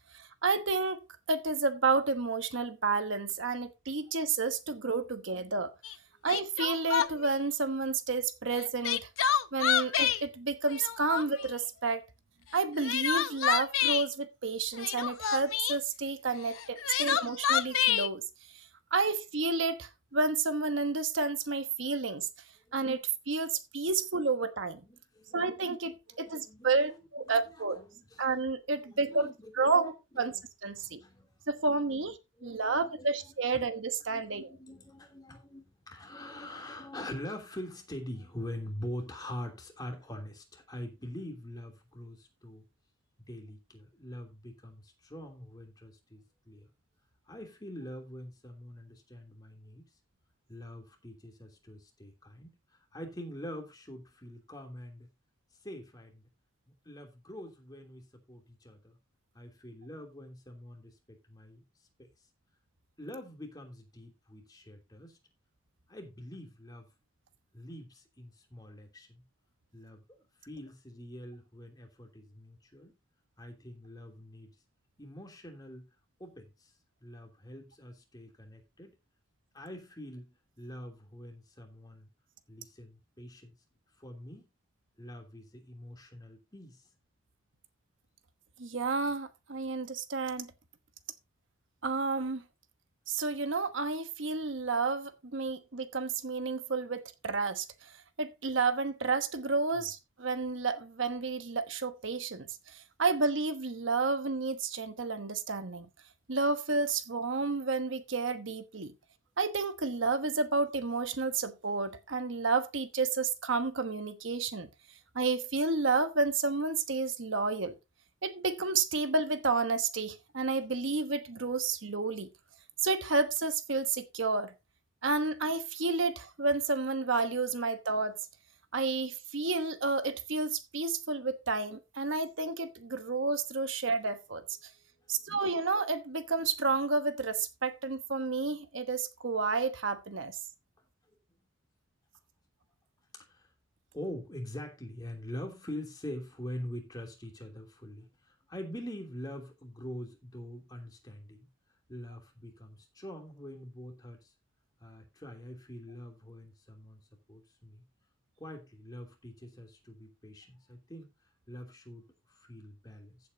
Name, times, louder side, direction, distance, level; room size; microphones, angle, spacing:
voice 1, 0.1-5.7 6.2-9.1 9.5-12.0 12.5-18.2 18.5-22.3 22.7-24.8 25.3-27.8 28.2-29.3 29.5-30.3 30.6-31.0 31.5-32.2 32.4-34.5 88.6-90.5 91.8-92.4 93.1-97.9 98.2-105.9 106.3-108.9 109.4-114.7 115.1-117.8 118.2-122.3 122.8-124.5 125.0-128.2 128.7-134.4 135.1-140.4, right 4 dB, 70° right, 1.1 m, -30 dB
Crying sobbing, 5.8-5.9 6.3-7.3 8.5-10.2 10.7-11.5 12.5-14.1 14.7-15.8 16.6-18.1, left 9 dB, 90° left, 0.8 m, -28 dB
voice 2, 24.9-25.6 26.3-27.0 27.3-28.3 28.9-30.4 30.7-31.3 31.6-33.7 34.1-42.7 43.2-46.7 47.3-49.8 50.5-55.1 55.6-56.3 56.8-59.0 59.3-61.6 62.0-62.1 63.0-65.2 65.9-66.9 67.5-69.2 69.7-72.9 73.4-74.6 75.0-75.9 76.2-76.7 77.0-78.9 79.5-82.1 82.5-83.5 84.0-84.5 85.0-86.9 99.7-99.9 135.0-135.4 141.1-141.2 143.1-143.5 143.9-151.5 151.9-154.3 154.8-157.8 158.4-161.1 161.5-163.2, left 1 dB, 20° left, 3.0 m, -45 dB
15.0 x 8.4 x 2.8 m
head